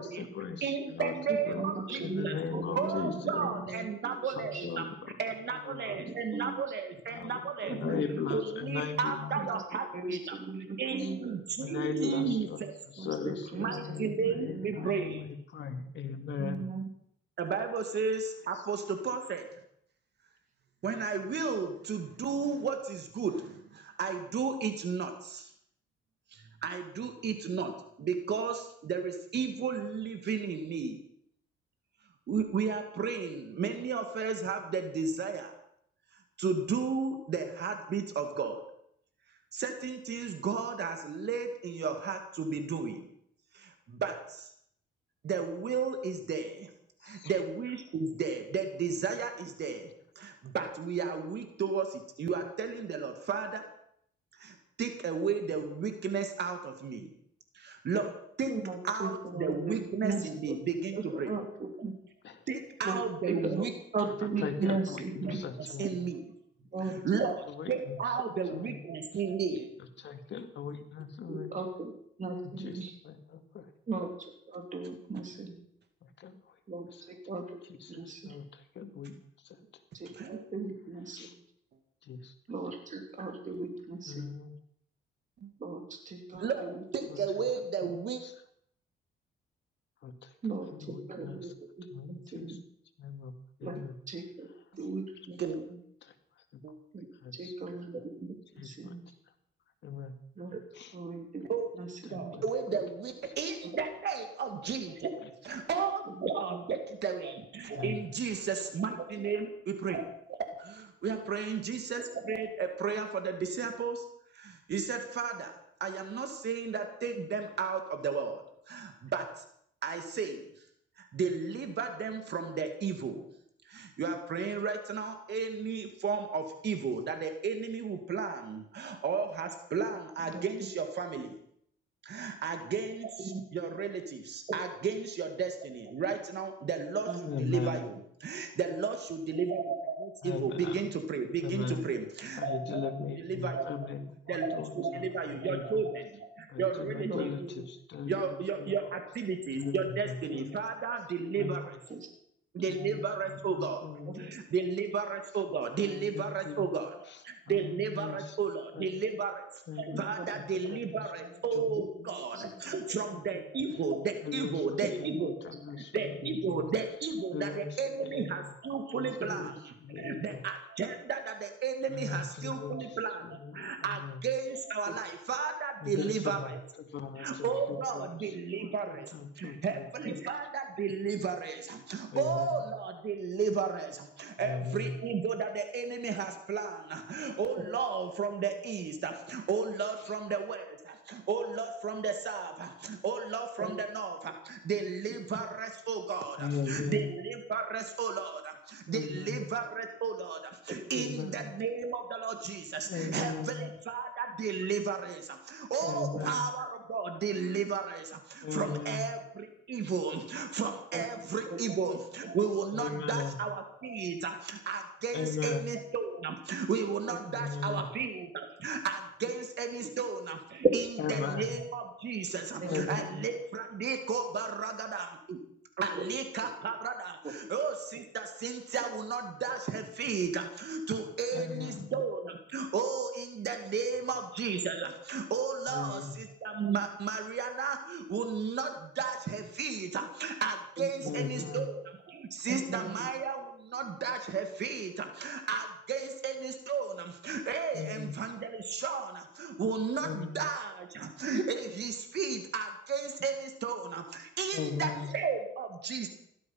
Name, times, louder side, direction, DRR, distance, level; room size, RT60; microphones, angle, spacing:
voice 1, 0.0-1.1 1.4-1.6 1.9-3.5 4.4-4.9 5.6-6.0 7.1-7.3 7.7-9.4 11.0-11.1 11.6-12.6 12.9-16.7 47.0-47.3 62.2-62.3 64.4-65.9 66.9-67.0 67.6-68.0 68.5-68.8 70.0-71.5 72.6-72.8 73.0-73.6 76.2-76.3 77.8-79.1 81.2-81.3 82.1-82.3 84.1-84.5 87.1-87.2 90.0-90.3 90.7-91.4 91.9-92.6 93.0-93.3 93.6-93.9 96.0-96.1 97.2-97.5 98.6-99.0 99.8-100.1 100.8-100.9 102.1-102.4 107.8-108.0 137.2-137.8 140.2-140.8 141.4-141.9 142.4-145.0 145.3-145.8 146.5-148.2 148.6-148.7 149.6-150.7 151.3-151.6 152.7-154.4 155.8-156.7 157.5-158.4 158.7-158.9 159.7-160.0 160.3-160.4 160.7-161.0 161.5-161.7 162.0-162.8 163.1-163.4 164.2-166.7 167.3-167.7 168.0-168.5 168.9-169.5 169.8-170.4 171.9-172.8 173.2-174.2 175.8-176.5 176.9-178.1 178.5-180.1 182.1-182.6 184.4-185.0 196.4-197.2 198.9-199.4 200.9-201.5 202.9-203.7 205.8-206.4 208.4-209.1 212.7-213.4 215.1-215.7 217.3-217.9 221.0-221.5 222.7-223.2 231.3-231.9 235.7-236.2 241.0-241.7 247.7-248.1 250.0-250.4 254.5-255.1, left 6 dB, 65° left, 8 dB, 2.2 m, -38 dB
voice 2, 0.6-2.3 2.7-10.3 10.8-12.7 13.5-15.3 17.4-19.6 20.8-25.5 26.3-31.0 32.3-35.5 36.4-38.6 39.5-43.1 43.5-44.5 45.2-46.7 47.0-53.7 54.3-57.1 57.5-58.6 58.8-61.3 62.5-63.7 64.6-64.7 65.6-66.2 66.8-67.3 67.7-69.7 80.1-80.4 85.4-85.5 86.3-88.2 95.4-95.6 96.6-96.7 101.5-101.7 102.1-110.0 110.6-114.1 114.3-115.5 115.8-119.4 119.8-120.5 121.0-123.2 123.7-131.3 132.0-143.7 144.3-147.4 148.1-151.8 152.5-159.5 159.7-165.3 165.7-176.6 177.2-220.8 221.1-225.4 225.8-256.1, right 5 dB, 60° right, 7 dB, 2.2 m, -34 dB
voice 3, 1.3-4.7 6.0-6.6 7.6-8.2 9.4-9.5 9.9-11.4 13.0-14.9 16.4-16.9 58.5-60.3 60.9-61.9 62.8-63.7 63.9-65.4 66.7-67.0 71.3-73.0 73.9-75.6 76.7-77.6 77.9-78.4 79.9-81.3 82.5-84.2 85.6-86.8 90.4-92.6 93.6-93.8 94.1-94.5 94.8-95.4 96.9-97.0 97.3-99.1 100.4-100.6 100.9-101.4 101.7-102.4 106.1-106.6 130.3-130.4 137.0-137.2 147.0-147.5 151.9-152.1 154.1-154.2 159.9-160.2 162.3-162.4 164.8-164.9 169.2-169.4 174.9-175.0 180.0-180.1 193.6-193.7 210.9-211.0 211.5-211.6 217.1-217.2 222.6-222.7 225.9-226.1 227.2-227.3 240.8-240.9 242.5-243.1, right 3 dB, 40° right, 4 dB, 3.1 m, -38 dB
16.5 x 12.5 x 5.9 m, 0.69 s
cardioid pair, 90°, 20 cm